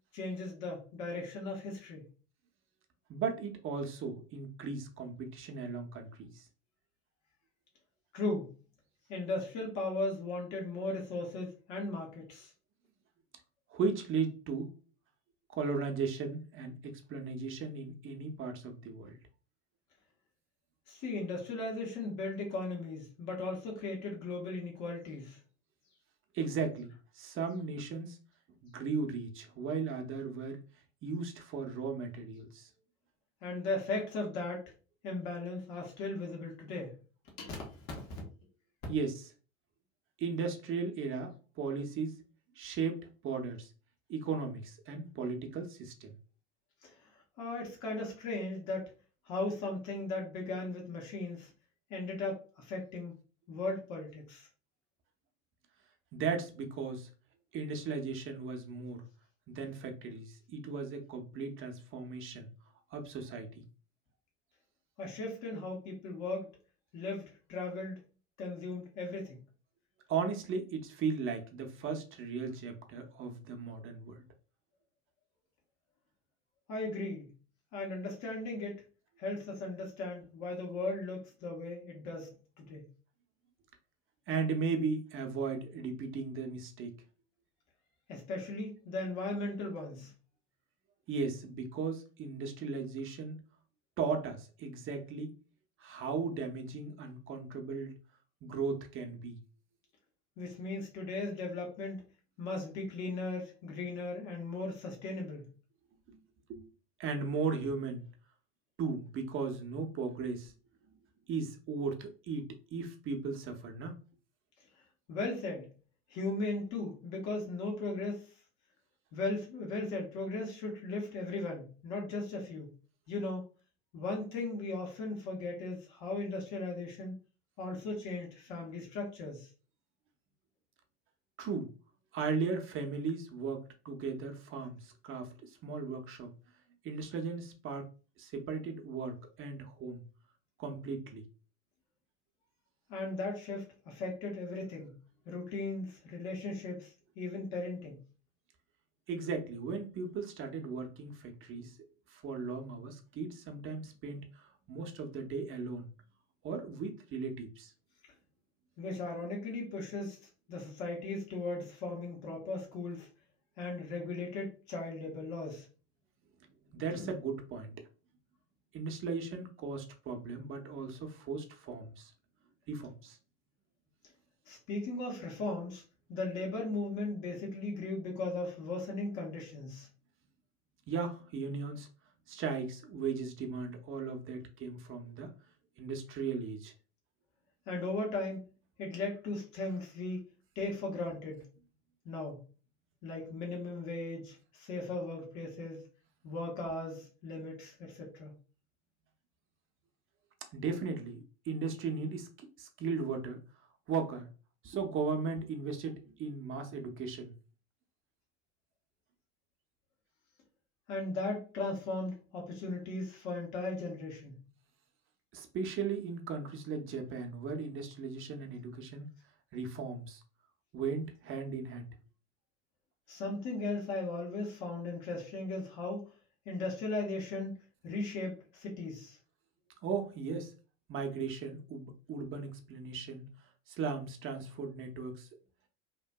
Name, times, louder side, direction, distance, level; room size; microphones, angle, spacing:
voice 1, 0.1-2.1 8.1-8.5 9.1-12.5 20.9-25.4 33.4-34.6 35.0-36.9 37.4-38.2 46.8-46.9 47.4-48.9 49.2-51.5 51.9-53.1 53.5-54.5 65.0-66.5 66.9-68.0 68.4-69.4 76.7-77.3 77.7-78.7 79.2-82.3 82.6-82.9 88.1-90.1 100.4-102.0 102.4-105.5 115.1-115.7 116.1-118.3 119.1-122.7 123.1-123.4 123.9-127.1 127.6-129.5 142.9-145.0 145.3-148.0 158.8-160.2 160.5-163.1 163.6-165.7 166.9-167.2 174.5-175.8 176.1-179.9 187.7-188.4 188.8-190.2 190.5-191.5 192.0-192.4 193.0-195.8 196.2-198.4 210.9-214.4 223.1-226.0 226.4-227.5 227.8-229.2, left 2 dB, 55° left, 1.1 m, -37 dB
voice 2, 3.1-6.5 13.7-14.7 15.5-19.2 26.3-26.9 27.2-28.2 28.6-30.6 31.0-32.7 38.9-39.2 40.2-42.2 42.6-43.7 44.1-46.2 56.1-57.1 57.5-59.0 59.5-62.5 62.9-63.6 70.1-74.2 84.3-86.9 91.1-93.4 94.0-95.3 95.8-98.0 98.4-99.4 106.1-106.2 106.5-106.7 107.0-108.0 108.8-110.5 110.9-111.0 111.3-114.0 131.4-131.7 132.1-136.3 136.8-137.9 138.2-140.0 140.6-141.3 149.1-151.8 152.1-155.9 156.4-157.7 166.7-167.7 168.7-172.1 172.7-173.2 180.9-181.9 182.3-185.3 185.8-186.7 200.5-203.4 203.9-204.3 204.6-207.3 215.3-219.1 219.5-220.2 220.7-221.9 229.8-230.5 230.9-233.3 233.7-235.3, right 5 dB, 40° right, 0.7 m, -37 dB
2.9 x 2.5 x 2.2 m
hypercardioid pair, 85°, 33 cm